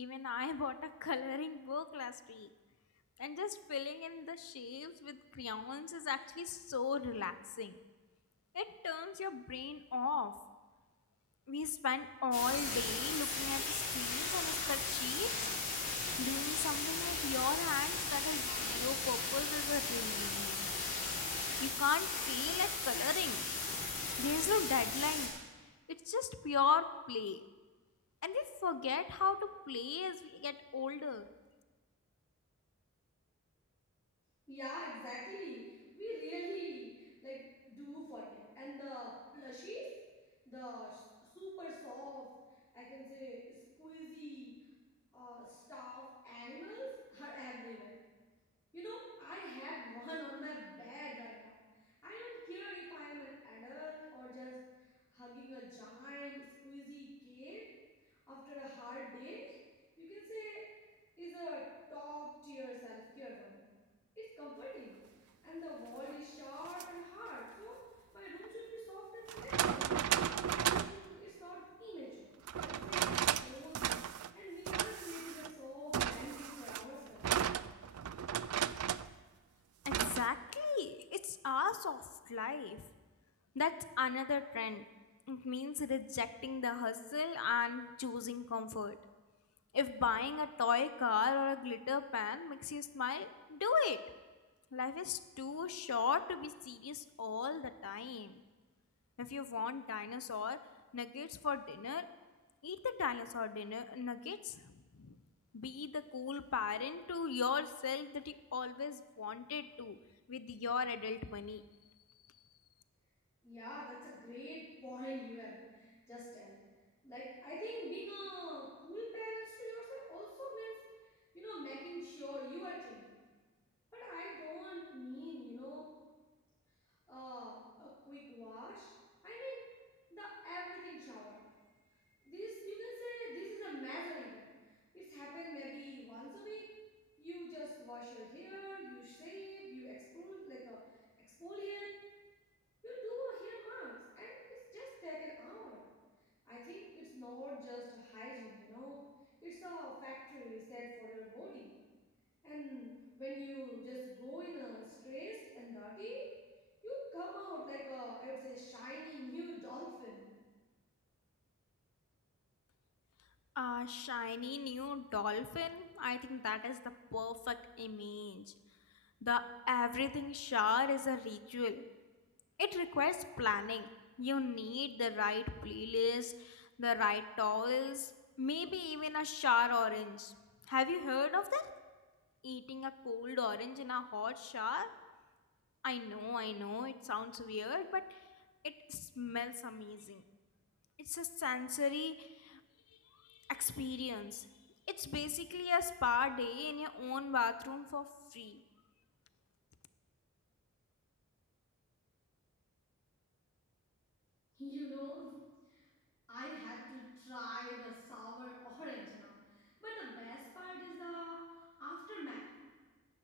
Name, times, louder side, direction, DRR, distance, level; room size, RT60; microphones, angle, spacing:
voice 1, 0.0-2.5 3.2-7.8 8.5-10.3 11.5-15.5 16.2-20.6 21.6-23.4 24.2-25.3 26.1-27.4 28.2-29.4 29.7-31.3 79.9-82.8 83.5-83.7 84.0-84.8 85.3-89.0 89.7-94.0 94.7-98.4 99.2-100.6 100.9-102.0 102.6-104.7 105.1-105.2 105.5-110.0 110.3-111.6 163.6-166.8 167.1-168.4 169.2-171.8 172.6-173.9 174.2-178.1 178.4-180.3 180.7-181.7 182.4-184.9 185.8-188.0 188.6-190.2 191.1-192.1 192.4-192.6 193.5-194.5 195.0-198.1 198.3-198.6, left 6 dB, 85° left, 13 dB, 0.7 m, -36 dB
sound 1, 12.3-25.3, left 3 dB, 40° left, 3.4 m, -37 dB
voice 2, 34.5-39.9 40.4-41.0 41.3-42.3 42.7-44.5 45.1-48.0 48.7-57.6 58.3-59.6 60.0-60.6 61.2-61.6 61.9-63.7 64.1-65.0 65.4-67.8 68.1-70.0 70.5-72.3 72.6-77.7 113.4-116.6 117.0-120.8 121.3-123.1 123.9-125.9 127.1-128.9 129.2-129.6 130.1-131.4 132.1-136.7 137.2-140.8 141.4-141.9 142.8-145.8 146.4-149.0 149.4-151.7 152.4-152.9 153.2-156.3 156.8-160.3 204.5-205.4 205.7-205.8 206.3-211.4 211.8-212.4, equal, 15° left, -11 dB, 5.0 m, -47 dB
sound 2, 66.7-66.8 68.4-68.5 69.3-71.0 72.5-73.5 73.7-74.3 74.7-75.5 75.9-79.1 79.9-80.3, right 9 dB, 90° right, 0.4 m, -35 dB
17.0 x 12.5 x 4.4 m, 1.3 s
head